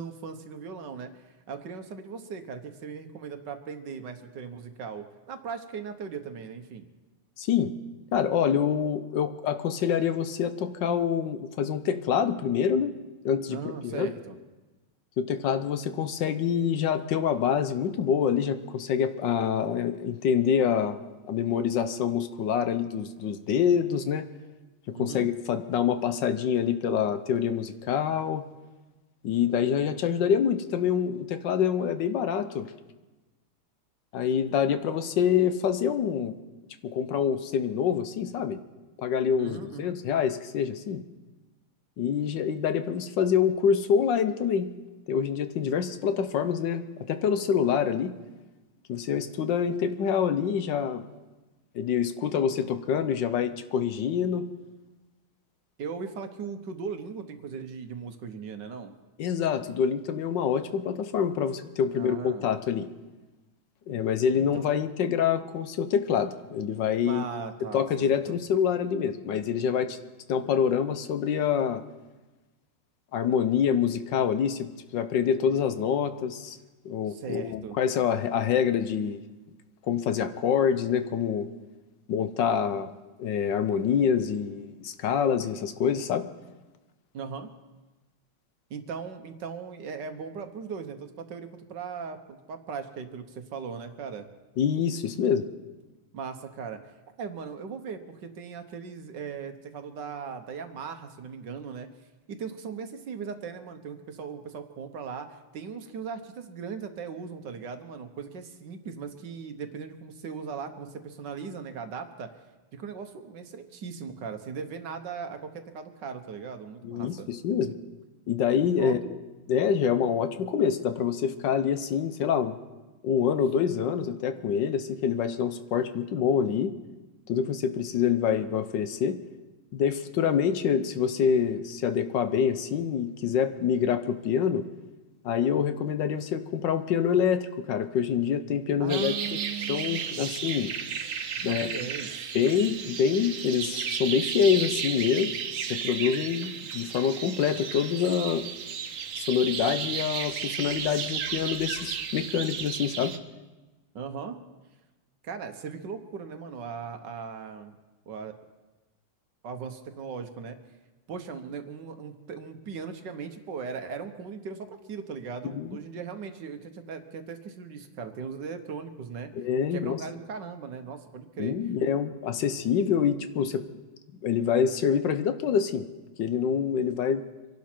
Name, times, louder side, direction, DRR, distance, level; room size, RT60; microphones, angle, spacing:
voice 1, 0.0-6.9 13.5-14.4 24.9-25.3 39.3-40.0 55.8-58.9 61.9-62.5 64.4-64.6 67.0-68.4 77.1-77.8 87.1-87.5 88.7-94.3 96.1-96.8 97.2-101.9 102.3-105.3 105.5-112.3 112.7-117.3 118.8-119.1 138.8-140.3 141.5-142.3 153.9-154.4 155.2-157.8 158.1-158.4 159.4-160.6 161.1-169.3 169.7-171.6, right 6 dB, 65° right, 7 dB, 1.6 m, -38 dB
voice 2, 7.4-7.7 8.1-12.9 13.2-14.1 15.2-21.0 21.3-24.3 25.0-28.5 29.2-32.7 34.1-36.4 36.8-38.6 39.0-41.0 42.0-44.7 45.1-46.8 47.1-48.1 48.9-51.0 51.7-54.5 59.2-62.9 63.9-67.2 67.7-70.0 70.3-71.8 73.1-76.6 76.8-79.2 79.9-81.5 82.1-82.9 83.2-86.3 94.6-95.5 116.8-117.7 118.3-119.0 119.5-122.6 123.0-126.7 127.3-129.2 129.7-134.7 135.2-139.1 139.7-140.7 141.4-141.8 142.3-145.3 145.7-148.4 149.2-153.1 165.5-165.7 169.3-170.0 171.4-173.6 174.2-175.8 176.2-177.2, left 7 dB, 65° left, 10 dB, 1.4 m, -26 dB
sound 1, 138.9-153.2, right 7 dB, 80° right, 1.8 m, -34 dB
25.5 x 11.5 x 4.4 m, 1.2 s
omnidirectional pair, 2.2 m